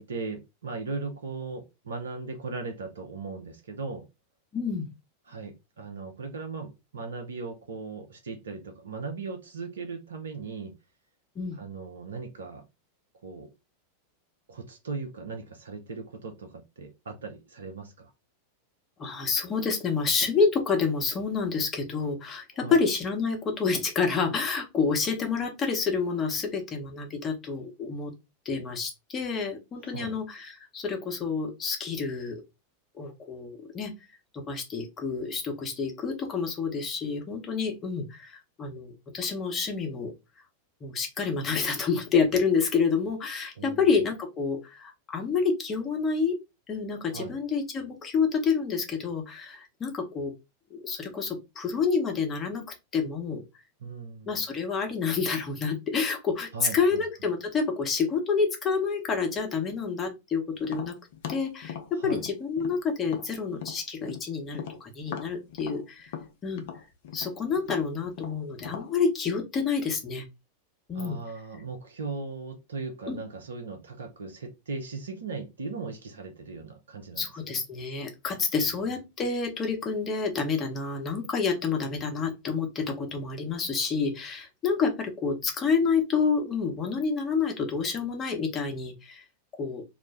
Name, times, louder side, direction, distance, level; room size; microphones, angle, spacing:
voice 1, 0.0-4.0 5.3-10.7 11.6-12.6 13.2-13.5 14.5-18.1 22.6-22.8 29.8-30.2 43.6-43.8 47.1-47.4 53.8-54.4 56.5-57.0 62.0-62.2 70.9-77.6, right 4 dB, 65° right, 0.5 m, -38 dB
voice 2, 4.5-4.8 11.4-11.6 19.0-28.1 28.4-32.4 33.0-33.9 34.3-40.1 40.8-46.4 46.7-50.3 50.7-52.6 52.9-53.4 54.3-60.9 61.3-61.8 62.0-64.6 64.9-66.1 66.4-66.6 67.1-70.2 70.9-71.2 73.1-73.2 77.2-89.2 89.6-89.8, left 5 dB, 25° left, 0.8 m, -28 dB
Tap, 60.6-64.2 64.5-68.9, left 8 dB, 50° left, 0.4 m, -40 dB
2.4 x 2.1 x 3.2 m
figure-of-eight pair, 90°, 0 cm